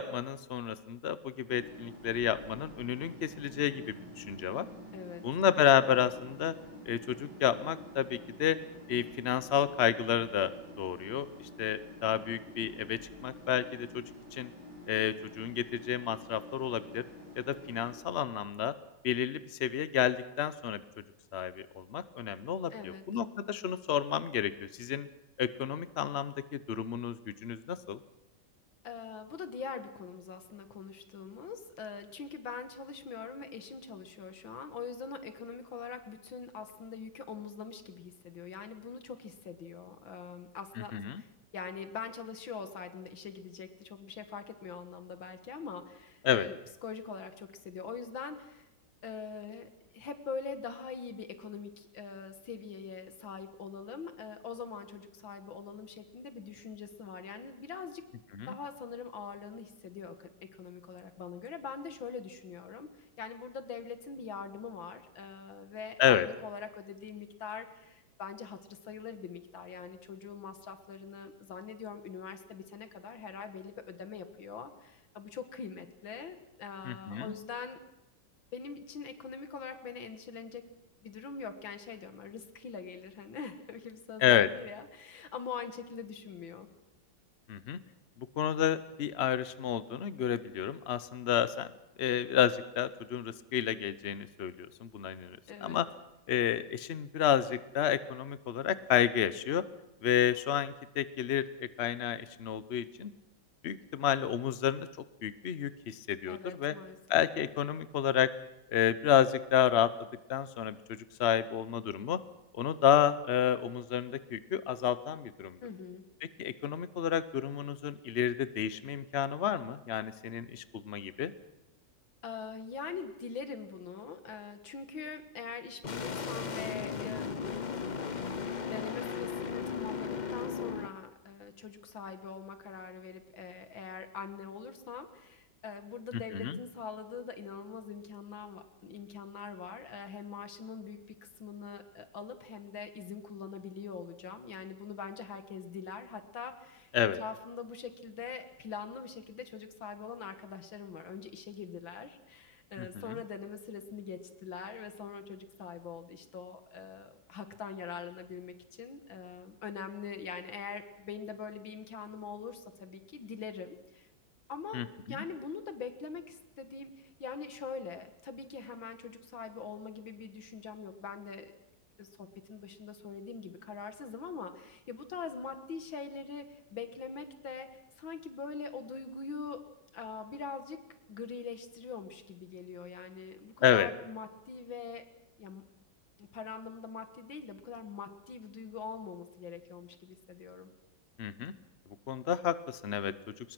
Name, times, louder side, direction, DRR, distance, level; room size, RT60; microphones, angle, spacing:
voice 1, 0.0-4.7 5.2-6.5 6.9-8.6 8.9-10.5 10.8-11.3 11.6-14.0 14.3-14.5 14.9-17.0 17.4-18.7 19.0-20.8 21.3-25.1 25.4-28.0 40.9-41.2 46.2-46.5 58.3-58.5 66.0-66.3 76.8-77.3 84.2-84.5 87.5-87.8 88.2-91.7 92.0-95.8 96.3-99.6 100.0-103.1 103.6-104.9 105.2-106.7 107.1-108.3 108.7-109.9 110.3-112.2 112.6-115.6 116.4-121.3 136.3-136.6 146.9-147.2 152.8-153.0 164.7-165.2 183.6-183.9 191.2-191.5 192.1-193.1, left 10 dB, 50° left, 14 dB, 0.8 m, -30 dB
sound 1, 1.5-17.9, left 1 dB, 55° right, 8.1 m, -49 dB
voice 2, 22.7-23.0 28.8-48.7 49.0-49.7 49.9-58.0 58.5-62.9 63.2-77.8 78.5-80.6 81.0-86.7 95.5-95.8 106.3-107.0 115.6-116.0 122.2-127.6 128.7-141.0 141.4-164.1 164.5-164.8 165.1-171.5 172.0-179.6 179.9-180.8 181.1-185.1 185.4-185.6 186.2-190.7, left 6 dB, 90° left, 9 dB, 2.3 m, -43 dB
sound 2, 125.8-130.9, left 6 dB, 70° left, 0.4 m, -36 dB
22.0 x 21.0 x 6.1 m, 0.94 s
omnidirectional pair, 2.1 m